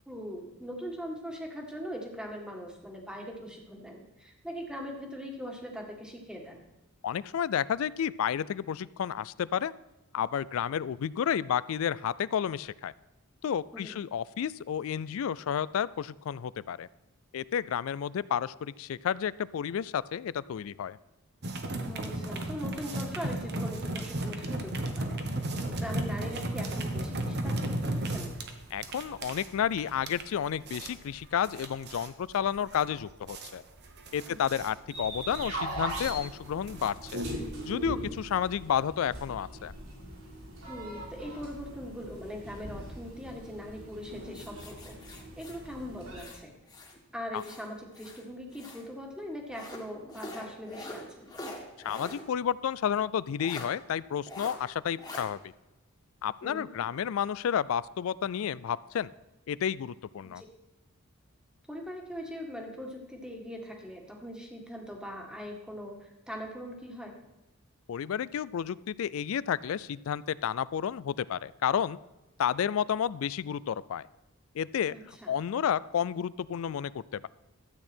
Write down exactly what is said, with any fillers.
হুম, নতুন যন্ত্র শেখার জন্য এই যে গ্রামের মানুষ মানে বাইরে প্রশিক্ষণ নেন নাকি গ্রামের ভেতরেই কেউ আসলে তাদেরকে শিখিয়ে দেন? অনেক সময় দেখা যায় কি বাইরে থেকে প্রশিক্ষণ আসতে পারে, আবার গ্রামের অভিজ্ঞরাই বাকিদের হাতে কলমে শেখায়। তো হুম। কৃষি অফিস ও এনজিও সহায়তার প্রশিক্ষণ হতে পারে। এতে গ্রামের মধ্যে পারস্পরিক শেখার যে একটা পরিবেশ আছে এটা তৈরি হয়। বুঝলাম। তো নতুন যন্ত্র আর এই যে ধরনের প্রশিক্ষণের সুযোগ মানে গ্রামের নারীরা কি এখন বেশি কৃষিকাজ শুরু করেছেন? এখন অনেক নারী আগের চেয়ে অনেক বেশি কৃষিকাজ এবং যন্ত্র চালানোর কাজে যুক্ত হচ্ছে। এতে তাদের আর্থিক অবদান ও সিদ্ধান্তে অংশগ্রহণ বাড়ছে, যদিও কিছু সামাজিক বাধা তো এখনো আছে। হুম, তো এই পরিবর্তনগুলো মানে গ্রামের অর্থনীতি আর এই যে নারী পুরুষের যে সম্পর্ক এগুলো কেমন বদলাচ্ছে? আর এই যে সামাজিক দৃষ্টিভঙ্গি কি দ্রুত বদলায় নাকি এখনো বাধা আসলে বেশি আছে? সামাজিক পরিবর্তন সাধারণত ধীরেই হয়, তাই প্রশ্ন আসাটাই স্বাভাবিক। আপনার হুম। গ্রামের মানুষেরা বাস্তবতা নিয়ে ভাবছেন, এটাই গুরুত্বপূর্ণ। জি। পরিবারে কেউ এই যে মানে প্রযুক্তিতে এগিয়ে থাকলে তখন এই যে সিদ্ধান্ত বা আয়ের কোনো টানাপোড়েন কি হয়? পরিবারে কেউ প্রযুক্তিতে এগিয়ে থাকলে সিদ্ধান্তে টানাপোড়েন হতে পারে, কারণ তাদের মতামত বেশি গুরুতর পায়। এতে আচ্ছা। অন্যরা কম গুরুত্বপূর্ণ মনে করতে পারে।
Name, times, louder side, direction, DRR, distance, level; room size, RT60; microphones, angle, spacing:
voice 1, 0.1-6.6 13.7-14.0 21.9-28.3 34.3-34.4 40.7-46.6 47.1-51.3 56.4-56.7 60.2-60.4 61.7-67.2 74.9-75.3, equal, 5° right, 1 dB, 1.7 m, -41 dB
voice 2, 7.0-9.7 10.1-12.9 13.4-16.9 17.3-21.0 28.7-33.6 34.1-37.2 37.7-39.7 47.3-47.4 51.8-55.5 56.2-59.1 59.5-60.4 67.9-72.0 72.4-74.1 74.5-74.9 75.3-77.3, left 8 dB, 70° left, 20 dB, 0.3 m, -31 dB
sound 1, 21.4-37.7, right 1 dB, 50° right, 1.2 m, -35 dB
sound 2, 34.9-46.2, right 1 dB, 70° right, 4.7 m, -40 dB
sound 3, 44.3-47.0 47.3-48.9 49.5-52.3 52.6-52.7 53.4-53.7 54.3-54.6 55.0-55.3, left 1 dB, 20° left, 1.6 m, -44 dB
13.0 x 8.6 x 4.4 m, 1.0 s
head